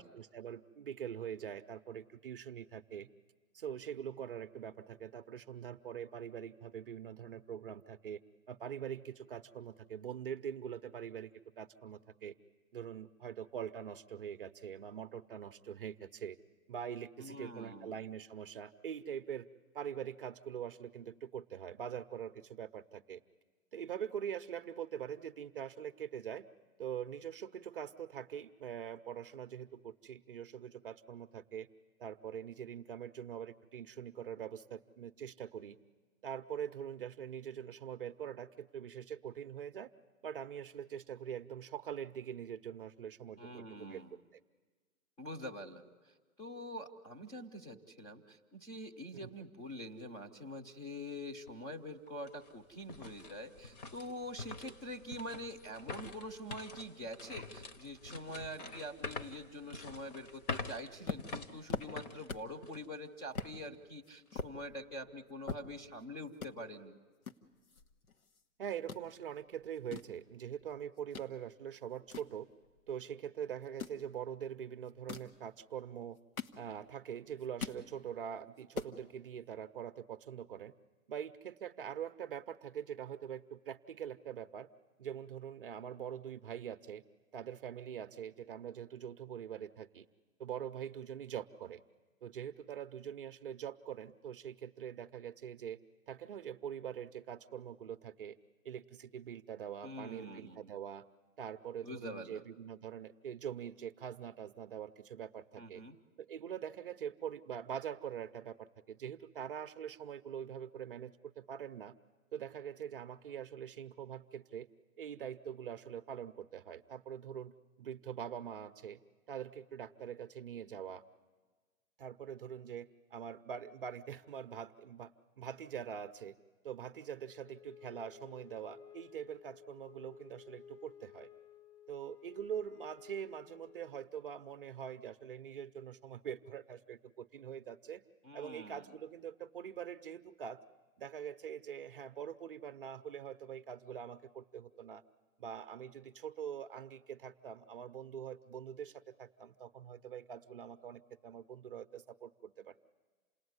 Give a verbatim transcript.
মাঝে আবার বিকেল হয়ে যায়। তারপরে একটু টিউশনি থাকে। সো সেগুলো করার একটা ব্যাপার থাকে। তারপরে সন্ধ্যার পরে পারিবারিকভাবে বিভিন্ন ধরনের প্রোগ্রাম থাকে। বা পারিবারিক কিছু কাজকর্ম থাকে। বন্ধের দিনগুলোতে পারিবারিক একটু কাজকর্ম থাকে। ধরুন হয়তো কলটা নষ্ট হয়ে গেছে বা মোটরটা নষ্ট হয়ে গেছে বা ইলেকট্রিসিটির কোনো একটা হুম। লাইনের সমস্যা। এই টাইপের পারিবারিক কাজগুলো আসলে কিন্তু একটু করতে হয়। বাজার করার কিছু ব্যাপার থাকে। তো এভাবে করেই আসলে আপনি বলতে পারেন যে দিনটা আসলে কেটে যায়। তো নিজস্ব কিছু কাজ তো থাকেই। অ্যা পড়াশোনা যেহেতু করছি, নিজস্ব কিছু কাজকর্ম থাকে। তারপরে নিজের ইনকামের জন্য আবার একটু টিউশনি করার ব্যবস্থা উম চেষ্টা করি। তারপরে ধরুন যে আসলে নিজের জন্য সময় বের করাটা ক্ষেত্র বিশেষে কঠিন হয়ে যায়। বাট আমি আসলে চেষ্টা করি একদম সকালের দিকে নিজের জন্য আসলে সময়টুকু ওইটুকু বের হুম। করতে। বুঝতে পারলাম। তো আমি জানতে চাচ্ছিলাম যে, এই যে হুম, আপনি হুম। বললেন যে মাঝে, মাঝে সময় বের করাটা কঠিন হয়ে যায়। তো সেক্ষেত্রে কি মানে এমন কোনো সময় কি গেছে? যে সময় আরকি আপনি নিজের জন্য সময় বের করতে চাইছিলেন কিন্তু শুধুমাত্র বড় পরিবারের চাপেই আরকি সময়টাকে আপনি কোনোভাবেই সামলে উঠতে পারেননি? হ্যাঁ, এরকম আসলে অনেক ক্ষেত্রেই হয়েছে। যেহেতু আমি পরিবারের আসলে সবার ছোট, তো সেক্ষেত্রে দেখা গেছে যে বড়দের বিভিন্ন ধরনের কাজকর্ম আ থাকে যেগুলো আসলে ছোটরা দি ছোটদেরকে দিয়ে তারা করাতে পছন্দ করেন। বা এই ক্ষেত্রে একটা আরো একটা ব্যাপার থাকে যেটা হয়তোবা একটু প্র্যাকটিক্যাল একটা ব্যাপার। যেমন ধরুন অ্যা আমার বড় দুই ভাই আছে, তাদের ফ্যামিলি আছে যেটা আমরা যেহেতু যৌথ পরিবারে থাকি। তো বড় ভাই দুজনই জব করে। তো যেহেতু তারা দুজনই আসলে জব করেন, তো সেই ক্ষেত্রে দেখা গেছে যে থাকে না ওই যে পরিবারের যে কাজকর্মগুলো থাকে ইলেকট্রিসিটি বিলটা দেওয়া, পানির বিলটা হুম, দেওয়া, তারপরে বুঝতে ধরুন যে পারলাম। বিভিন্ন ধরনের এ জমির যে খাজনা-টাজনা দেওয়ার কিছু ব্যাপার হু, থাকে। হু। তো এগুলো দেখা গেছে পরি বা বাজার করার একটা ব্যাপার থাকে। যেহেতু তারা আসলে সময়গুলো ওইভাবে করে ম্যানেজ করতে পারেন না, তো দেখা গেছে যে আমাকেই আসলে সিংহভাগ ক্ষেত্রে এই দায়িত্বগুলো আসলে পালন করতে হয়। তারপরে ধরুন বৃদ্ধ বাবা-মা আছে, তাদেরকে একটু ডাক্তারের কাছে নিয়ে যাওয়া। তারপরে ধরুন যে আমার বাড়ি বাড়িতে আমার ভাত ভা ভাতিজারা আছে। তো ভাতিজাদের সাথে একটু খেলা, সময় দেওয়া এই টাইপের কাজকর্মগুলোও কিন্তু আসলে একটু করতে হয়। তো এগুলোর মাঝে, মাঝে মধ্যে হয়তোবা মনে হয় যে আসলে নিজের জন্য সময় বের করাটা আসলে একটু কঠিন হয়ে যাচ্ছে। এবং এই হুম, কাজগুলো কিন্তু একটা পরিবারের যেহেতু কাজ, দেখা গেছে যে হ্যাঁ, বড় পরিবার না হলে হয়তোবা এই কাজগুলো আমাকে করতে হতো না। বা আমি যদি ছোট আঙ্গিকে থাকতাম, আমার বন্ধু হয়তো বন্ধুদের সাথে থাকতাম, তখন হয়তোবা এই কাজগুলো আমাকে অনেক ক্ষেত্রে আমার বন্ধুরা হয়তো সাপোর্ট করতে পারত।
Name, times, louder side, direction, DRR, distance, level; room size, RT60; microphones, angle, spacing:
voice 1, 0.0-3.1 3.5-8.2 8.5-12.3 12.7-16.4 16.7-19.5 19.7-23.2 23.7-26.4 26.8-31.7 32.0-35.8 36.2-39.9 40.2-44.0 49.1-49.5 54.6-54.7 68.6-72.5 72.9-76.2 76.6-80.7 81.1-84.7 85.0-87.0 87.3-90.1 90.4-91.8 92.2-95.8 96.1-98.4 98.6-101.0 101.4-105.8 106.2-111.9 112.3-114.7 115.0-117.5 117.8-119.0 119.3-121.0 122.0-125.1 125.4-126.4 126.6-131.3 131.9-138.0 138.3-140.6 141.0-145.0 145.4-152.8, right 8 dB, 40° right, 8 dB, 0.7 m, -44 dB
voice 2, 17.2-17.9 43.4-44.2 45.2-45.9 46.4-67.0 99.8-100.6 101.8-102.4 105.6-105.9 138.2-138.9, left 1 dB, 10° left, 0 dB, 0.8 m, -45 dB
Walk - Wooden floor, 51.5-51.6 52.1-63.0 63.4-63.5 64.1-64.4, left 3 dB, 30° left, 1.1 m, -46 dB
sound 1, 61.1-62.6 62.9-63.0 63.3-63.6 64.0-66.0 66.3-66.5 67.2-68.4 68.7-69.0 69.6-71.3 71.7-73.0 73.6-74.0 74.9-75.4 76.0-77.0 77.3-77.9 78.3-78.4 78.6-79.0, left 5 dB, 85° left, 1.7 m, -43 dB
Wind instrument woodwind instrument, 127.2-134.0, left 8 dB, 55° left, 1.4 m, -56 dB
28.0 x 18.5 x 9.6 m, 1.4 s
hypercardioid pair, 155°, 41 cm